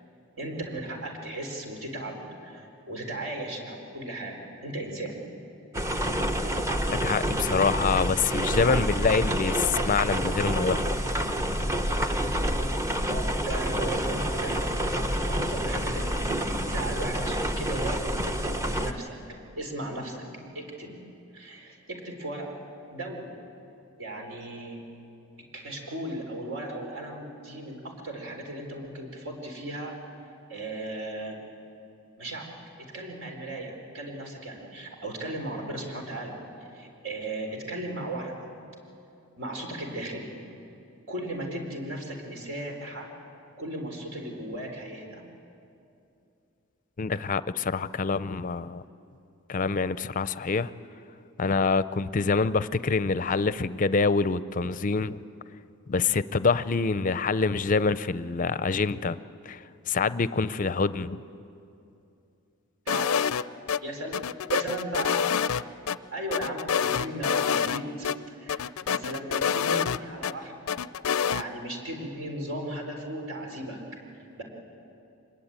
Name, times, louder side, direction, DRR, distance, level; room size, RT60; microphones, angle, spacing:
voice 1, 0.4-5.2 13.1-14.6 15.1-19.2 19.6-20.3 20.5-21.0 21.3-22.6 22.9-23.4 24.0-24.8 25.5-30.0 30.5-31.4 32.2-32.6 32.9-36.4 36.7-38.5 39.4-40.4 41.1-43.1 43.6-45.2 62.9-63.2 63.8-65.4 66.1-70.7 71.3-73.8 74.4-74.5, right 1 dB, 70° right, 2 dB, 4.2 m, -36 dB
sound 1, 5.7-18.9, equal, 15° right, 0.8 m, -28 dB
voice 2, 7.0-10.8 47.0-48.8 49.5-50.7 51.4-55.2 55.9-59.2 59.5-61.2, left 4 dB, 40° left, 15 dB, 0.5 m, -26 dB
sound 2, 62.9-63.8 64.1-66.0 66.3-67.8 68.0-68.2 68.5-70.3 70.7-71.4, left 7 dB, 90° left, 0.5 m, -27 dB
25.0 x 21.0 x 8.8 m, 2.7 s
head